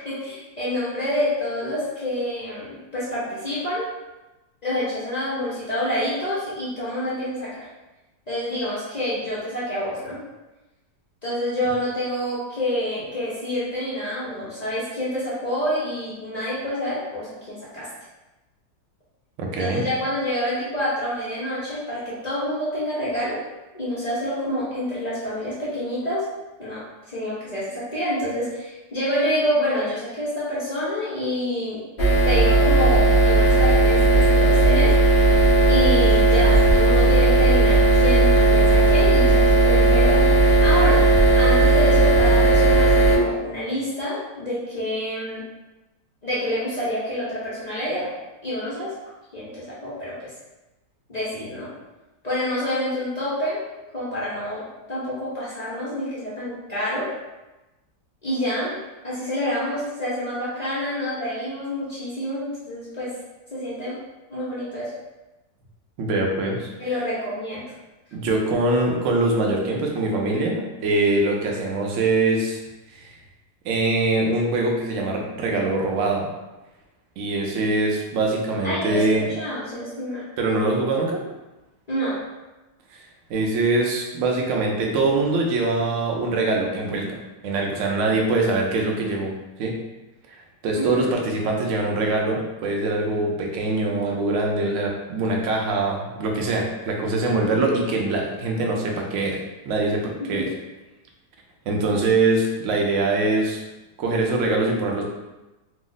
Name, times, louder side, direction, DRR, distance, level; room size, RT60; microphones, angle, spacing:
voice 1, 0.0-3.9 4.6-7.7 8.3-10.2 11.2-17.9 19.6-23.4 23.7-26.2 26.6-31.8 32.2-34.9 35.7-41.1 41.4-45.4 46.2-48.1 48.4-48.9 49.3-50.3 51.1-51.7 52.2-53.6 53.9-57.1 58.2-58.8 59.0-63.2 63.5-64.0 64.3-64.9 66.8-67.7 78.6-80.2 81.9-82.2 90.7-91.1 100.2-100.5, equal, 80° left, -8 dB, 0.3 m, -27 dB
voice 2, 19.4-19.9 66.0-66.7 68.1-72.6 72.9-73.2 73.6-76.3 77.2-79.3 80.4-81.2 82.9-89.8 90.3-100.5 101.7-103.6 104.0-105.0, right 2 dB, 70° right, 0 dB, 0.7 m, -23 dB
sound 1, 32.0-43.1, right 2 dB, 20° left, 0.9 m, -16 dB
2.8 x 2.0 x 3.8 m, 1.1 s
omnidirectional pair, 1.8 m